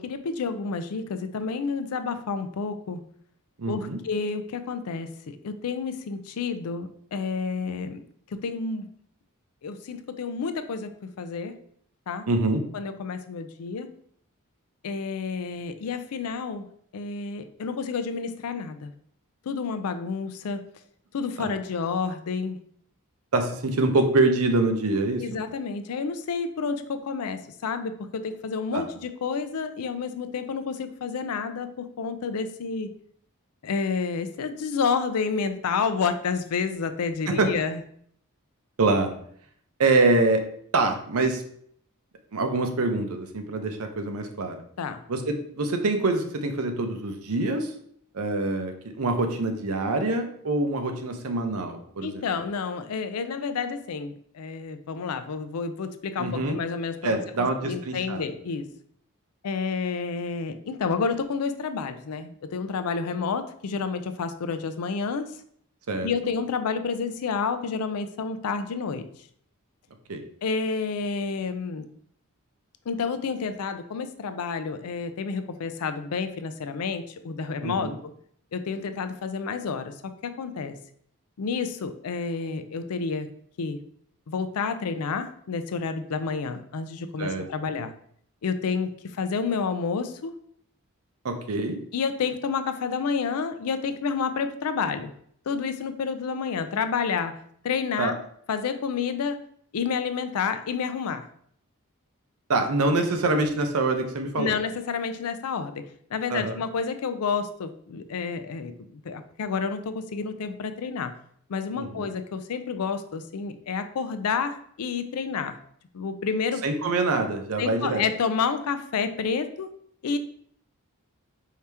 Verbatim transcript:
Queria pedir algumas dicas e também desabafar um pouco, Uhum, porque o que acontece? Eu tenho me sentido, eh, que eu tenho eu sinto que eu tenho muita coisa para fazer, tá, uhum, quando eu começo o meu dia, eh, e afinal, eh, eu não consigo administrar nada. Tudo uma bagunça, tudo fora tá. de ordem. Tá se sentindo um pouco perdida no dia, é isso? Exatamente. Aí eu não sei por onde que eu começo, sabe, porque eu tenho que fazer um monte Tá. de coisa e ao mesmo tempo eu não consigo fazer nada por conta desse, eh, essa desordem mental, ou até às vezes até diria. Claro. Eh, tá, mas algumas perguntas, assim, para deixar a coisa mais clara. Tá. Você você tem coisas que você tem que fazer todos os dias, eh, que uma rotina diária ou uma rotina semanal, por exemplo? Então, não, é é na verdade assim, eh, vamos lá, vou vou vou te explicar um pouquinho mais Uhum. ou menos para É, você dá uma conseguir destrinchada. entender. Isso. Eh, então, agora eu tô com dois trabalhos, né. Eu tenho um trabalho remoto, que geralmente eu faço durante as manhãs, e eu Certo. tenho um trabalho presencial, que geralmente são tarde e noite. Ok. Eh, então eu tenho tentado, como esse trabalho, eh, tem me recompensado bem financeiramente, o da Uhum. remoto, eu tenho tentado fazer mais horas. Só que o que acontece? Nisso, eh, eu teria que voltar a treinar nesse horário da manhã, antes de começar a Certo. trabalhar. Eu tenho que fazer o meu almoço Ok. e eu tenho que tomar café da manhã e eu tenho que me arrumar para ir para o trabalho. Tudo isso no período da manhã. Trabalhar, treinar, Tá. fazer comida e me alimentar e me arrumar. Tá, não necessariamente nessa ordem que você me Não falou. necessariamente nessa ordem. Na verdade, Aham. uma coisa que eu gosto, eh eh, porque agora eu não estou conseguindo tempo para treinar, mas uma Uhum. coisa que eu sempre gosto, assim, é acordar e ir treinar. Tipo, o primeiro Sem comer nada, já tem vai co é direto. tomar um café preto e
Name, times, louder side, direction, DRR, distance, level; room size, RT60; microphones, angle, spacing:
voice 1, 0.0-3.0 3.7-8.0 8.4-8.9 9.6-11.6 12.1-12.3 12.7-13.9 14.8-16.7 16.9-18.9 19.5-20.6 21.1-22.6 25.2-32.9 33.6-37.8 44.8-45.0 52.0-57.2 57.6-58.7 59.4-65.3 66.0-69.1 70.4-71.9 72.9-77.9 78.5-80.8 81.4-83.3 83.6-83.8 84.3-87.9 88.4-90.3 91.9-95.1 95.5-97.4 97.6-98.2 98.5-99.4 99.7-101.2 104.4-105.9 106.1-111.1 111.5-115.6 115.9-116.6 117.6-119.7 120.0-120.2, left 5 dB, 85° left, 10 dB, 0.4 m, -29 dB
voice 2, 3.6-4.0 12.3-12.6 21.4-21.5 23.3-25.2 28.7-28.9 37.3-37.5 38.8-39.2 39.8-40.4 40.7-41.4 42.3-44.6 45.1-47.7 48.1-52.3 56.2-56.6 57.0-58.2 65.9-66.1 70.1-70.2 77.6-78.0 87.2-87.4 91.2-91.8 98.0-98.1 102.5-104.6 106.3-106.6 111.8-112.1 116.6-118.0, right 2 dB, 75° right, 6 dB, 0.6 m, -25 dB
4.7 x 2.8 x 3.4 m, 0.64 s
head